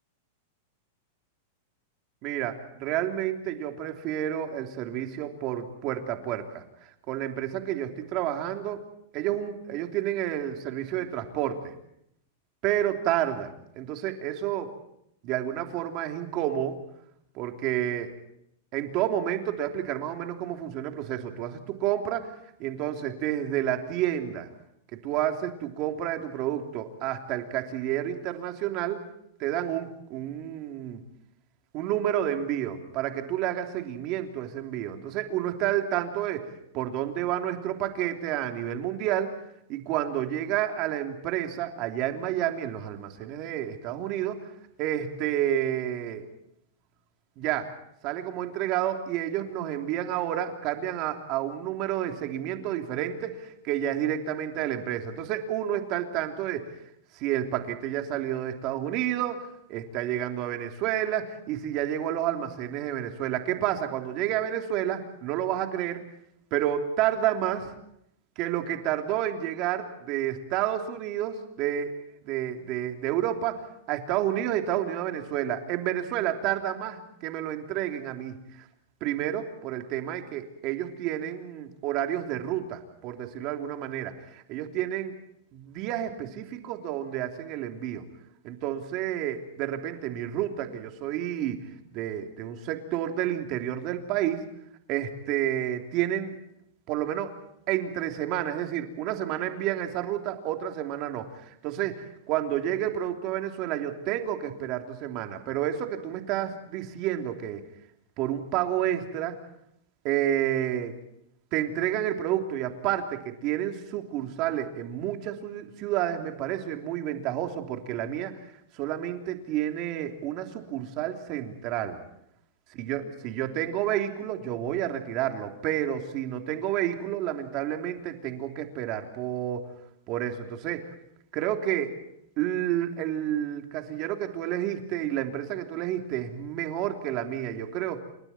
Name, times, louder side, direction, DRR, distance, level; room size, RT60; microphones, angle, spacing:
voice 1, 2.2-8.8 9.1-11.7 12.6-14.7 15.2-16.8 17.3-18.1 18.7-22.3 22.6-24.5 24.9-29.0 29.4-31.0 31.7-36.5 36.7-39.3 39.7-44.4 44.8-46.3 47.4-47.7 48.0-56.7 57.1-66.0 66.5-67.7 68.4-71.9 72.2-73.6 73.9-78.4 79.0-85.1 85.5-88.0 88.4-91.6 91.9-94.4 94.9-96.3 96.9-97.3 97.7-107.6 108.2-109.4 110.0-110.9 111.5-118.4 118.7-122.0 122.7-129.6 130.1-130.8 131.3-131.9 132.4-138.0, right 11 dB, 35° right, 5 dB, 3.2 m, -30 dB
29.5 x 28.0 x 4.4 m, 0.76 s
supercardioid pair, 170°, 0 cm